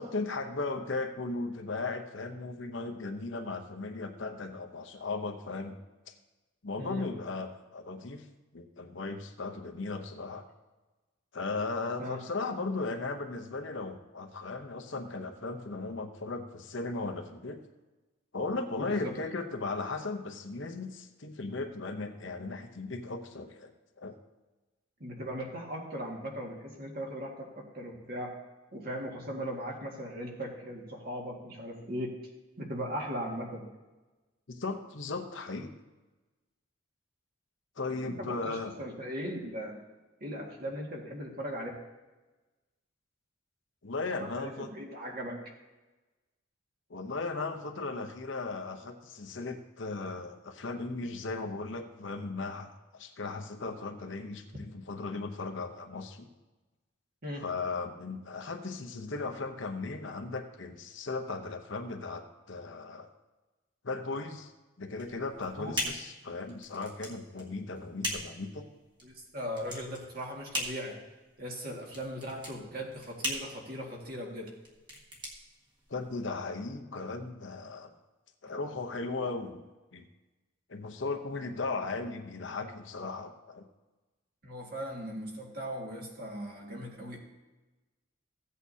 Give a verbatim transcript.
تضحك بقى وتاكل وتبقى قاعد فاهم، موفي نايت جميله مع الفاميليا بتاعتك او مع صحابك فاهم. الموضوع امم. بيبقى لطيف، بيبقى الفايبس بتاعته جميله بصراحه. آه فبصراحه برضو يعني انا بالنسبه لي لو هتخيرني اصلا كالافلام في العموم اتفرج في السينما ولا في البيت، بقول لك والله هي بالظبط. كده كده بتبقى على حسب، بس بنسبه ستين في المية بتبقى ن- يعني ناحيه البيت اكتر يعني فاهم؟ بتبقى مرتاح اكتر عامه، وبتحس ان انت واخد راحتك اكتر وبتاع وفاهم، وخاصه بقى لو معاك مثلا عيلتك صحابك مش عارف ايه، بتبقى احلى عامه. بالظبط بالظبط حقيقي. بس انت طيب بخصوص آه، اصلا انت ايه ال- ايه الافلام اللي انت بتحب تتفرج عليها؟ والله يعني اتفرجت انا عليه في الفت... البيت عجبك؟ والله يعني انا الفتره الاخيره اخدت سلسله آه، افلام انجلش زي ما بقول لك فاهم انها، عشان كده حسيتها اتفرجت على انجلش كتير في الفتره دي، بتفرج على مصري. امم. فاخدت سلسلتين افلام كاملين. عندك السلسله بتاعت الافلام بتاعت باد بويز ده كده كده بتاعت ويل سميث فاهم، بصراحه كانت مميته مميته مميته. لسه الراجل ده بصراحة مش طبيعي. لسه الأفلام بتاعته بجد خطيرة خطيرة خطيرة بجد. بجد ده حقيقي، وكمان روحه حلوه، والمستوى الكوميدي بتاعه عالي بيضحكني بصراحه. هو فعلا المستوى بتاعه يا اسطى جامد قوي.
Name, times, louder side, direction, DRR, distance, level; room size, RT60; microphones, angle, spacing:
voice 1, 0.0-5.8 6.1-6.2 6.6-8.2 8.5-10.4 11.3-17.6 18.3-23.7 24.0-24.1 34.5-35.7 37.8-38.7 43.8-44.7 46.9-52.7 52.9-56.3 57.4-63.1 63.8-64.5 64.8-68.6 75.9-77.9 78.4-79.6 79.9-80.0 80.7-83.6, left 3 dB, 60° left, 5 dB, 0.8 m, -36 dB
voice 2, 18.8-19.1 25.0-28.3 28.7-32.1 32.6-33.6 38.0-39.7 40.2-41.7 44.2-45.4 57.2-57.4 65.5-65.9 69.0-71.0 71.4-74.5 84.4-87.2, equal, 45° right, -1 dB, 1.9 m, -38 dB
sound 1, 64.9-76.2, equal, 20° right, 1.6 m, -39 dB
15.0 x 8.3 x 2.8 m, 1.2 s
head